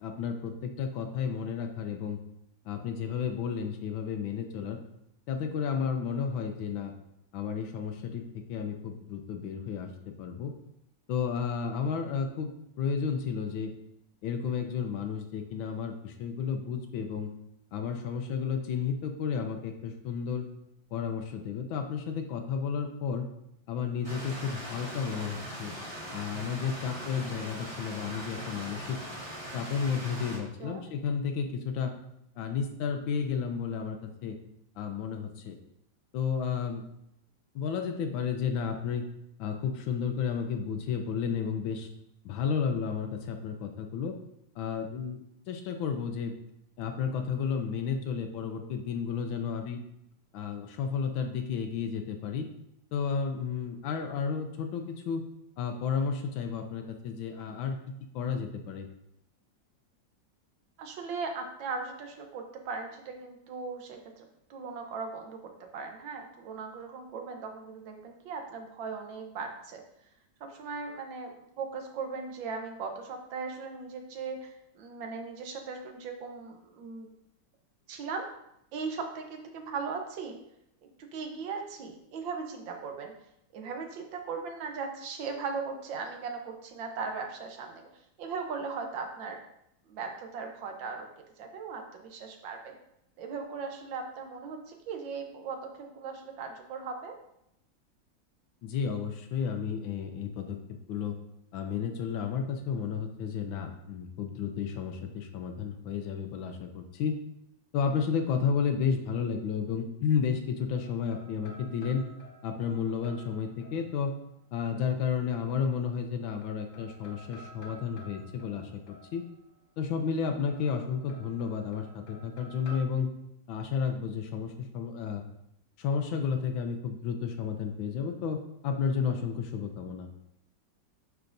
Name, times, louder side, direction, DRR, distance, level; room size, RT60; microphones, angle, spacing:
voice 1, 0.0-2.2 2.6-4.8 5.3-6.9 7.3-10.5 11.1-13.7 14.2-17.3 17.7-20.5 20.9-23.3 23.7-25.7 26.1-29.0 29.5-31.9 32.4-34.4 34.8-35.6 36.1-36.8 37.5-39.0 39.4-41.9 42.2-44.1 44.6-46.3 46.8-49.8 50.3-52.5 52.9-55.2 55.6-57.8 58.1-58.9 98.6-100.6 100.9-101.2 101.5-107.2 107.7-112.1 112.4-114.1 114.5-119.2 119.8-123.1 123.5-125.2 125.8-130.1, left 6 dB, 90° left, 5 dB, 1.4 m, -32 dB
Stream, 24.0-30.4, equal, 15° right, 1.6 m, -40 dB
voice 2, 60.8-65.4 65.7-69.8 70.4-77.1 77.9-78.3 78.7-80.4 81.0-83.1 83.5-87.8 88.2-89.4 89.9-91.1 91.4-92.7 93.2-97.1, right 5 dB, 80° right, 4 dB, 1.7 m, -38 dB
sound 1, 110.3-114.3 115.5-116.1 116.4-119.6 120.5-122.8, left 1 dB, 65° left, 1.4 m, -52 dB
7.9 x 5.7 x 2.6 m, 0.79 s
omnidirectional pair, 2.1 m